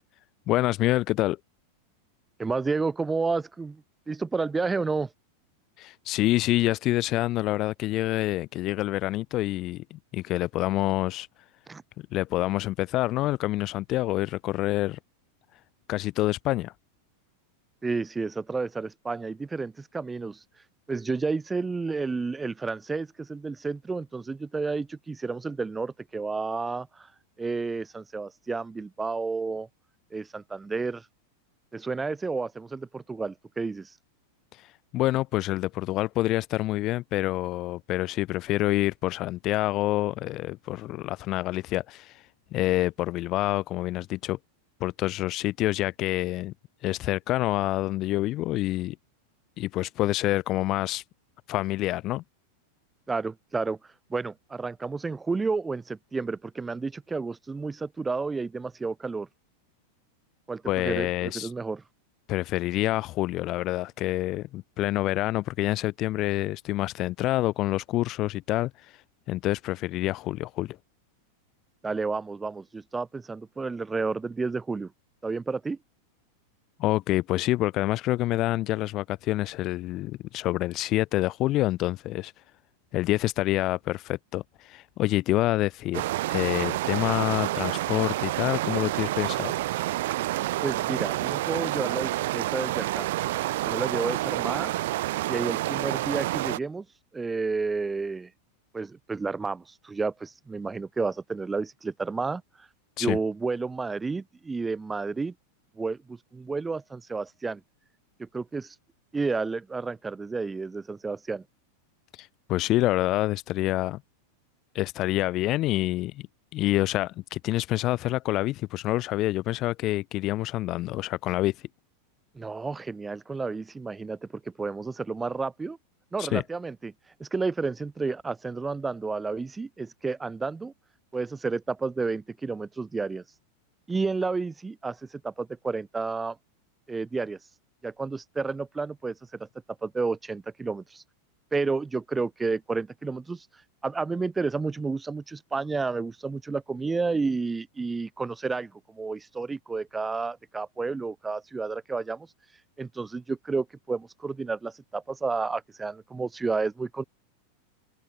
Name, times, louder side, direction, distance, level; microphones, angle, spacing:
voice 1, 0.5-1.4 5.8-11.3 12.1-15.0 15.9-16.7 34.5-42.2 42.5-44.4 44.8-46.5 46.8-48.9 49.6-51.0 51.5-52.2 60.7-61.5 62.3-69.0 69.3-70.8 76.8-82.3 82.9-89.6 103.0-103.2 112.1-114.0 114.7-116.2 116.5-121.5 126.2-126.4, left 16 dB, 35° left, 1.3 m, -27 dB
voice 2, 2.4-5.1 11.7-11.8 17.8-20.4 20.9-27.1 27.4-29.7 30.1-31.1 31.7-33.9 53.1-53.8 54.1-59.3 60.5-61.8 71.8-74.9 75.2-75.8 90.6-93.1 93.6-94.7 95.3-96.9 97.1-98.3 98.7-102.4 103.0-105.3 105.8-107.6 108.2-108.8 109.1-111.4 122.3-124.2 124.5-125.8 126.1-126.9 127.2-130.7 131.1-133.2 133.9-136.4 136.9-137.4 137.8-139.5 139.8-141.0 141.5-143.5 143.8-152.3 152.8-157.0, right 4 dB, 10° right, 3.7 m, -31 dB
sound 1, 85.9-96.6, right 16 dB, 55° right, 4.4 m, -28 dB
figure-of-eight pair, 90°, 0 cm